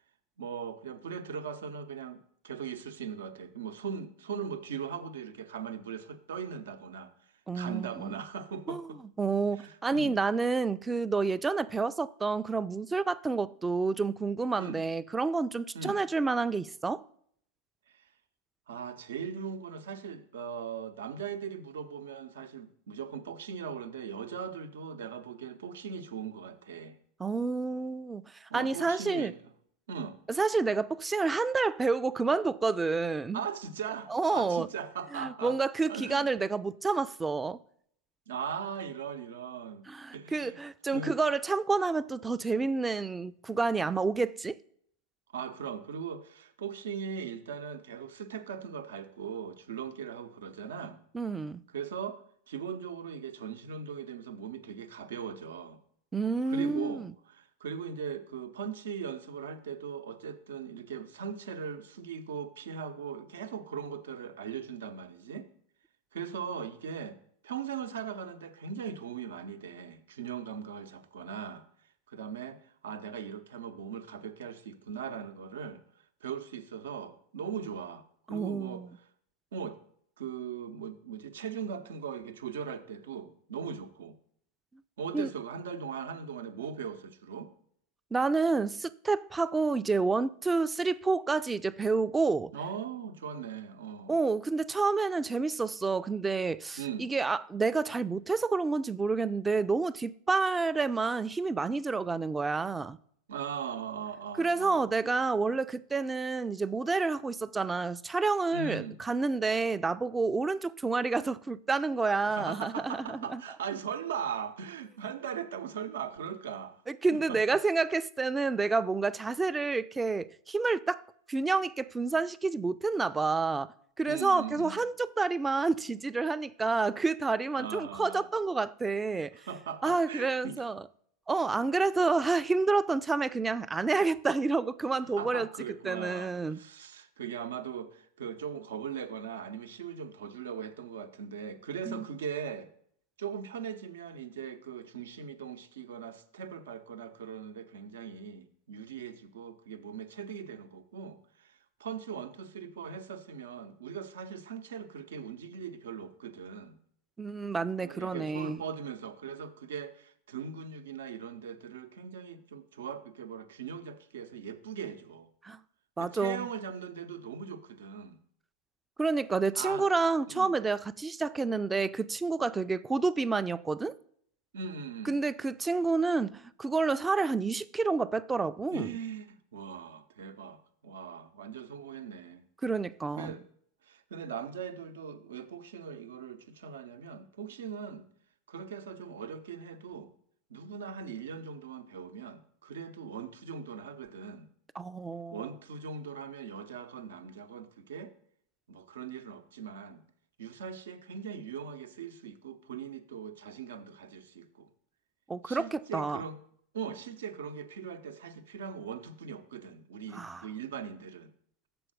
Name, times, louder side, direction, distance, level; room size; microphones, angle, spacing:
voice 1, 0.4-7.1 7.5-9.0 9.5-10.2 14.6-14.8 15.7-16.0 17.9-18.0 18.7-27.0 28.5-29.4 29.9-30.2 33.3-35.6 35.9-36.3 38.3-39.8 40.1-40.6 40.9-41.2 45.3-51.0 51.7-55.8 56.4-65.5 66.1-67.2 67.4-71.6 72.1-75.8 76.2-78.0 78.3-78.8 79.5-79.8 80.2-84.2 85.0-87.5 92.5-94.2 96.8-97.1 103.3-104.9 108.5-109.0 112.2-116.8 117.1-117.6 124.1-124.8 127.5-128.3 129.3-130.6 132.0-132.1 135.0-142.7 143.2-156.8 157.8-165.3 166.0-168.2 169.5-169.9 170.3-170.5 174.5-175.1 178.7-182.4 183.2-183.4 183.8-188.1 188.5-190.1 190.5-194.5 195.3-198.1 198.7-200.0 200.4-204.7 205.4-206.4 206.7-211.3, right 7 dB, 75° right, 0.7 m, -39 dB
voice 2, 7.5-8.1 8.7-8.8 9.2-17.0 27.2-29.3 30.3-33.4 34.1-34.7 35.1-37.6 39.9-44.6 51.1-51.6 56.1-57.1 78.3-79.0 85.1-85.3 88.1-92.5 94.1-103.0 104.4-113.4 116.9-121.0 121.3-129.4 129.8-130.8 131.3-135.5 135.8-136.6 141.9-142.0 157.2-158.6 165.4-165.6 166.0-166.5 169.0-174.0 175.1-178.9 182.6-183.3 194.8-195.4 205.3-206.2 210.1-210.4, right 4 dB, 15° right, 0.4 m, -29 dB
6.9 x 4.4 x 6.3 m
hypercardioid pair, 95°, 0 cm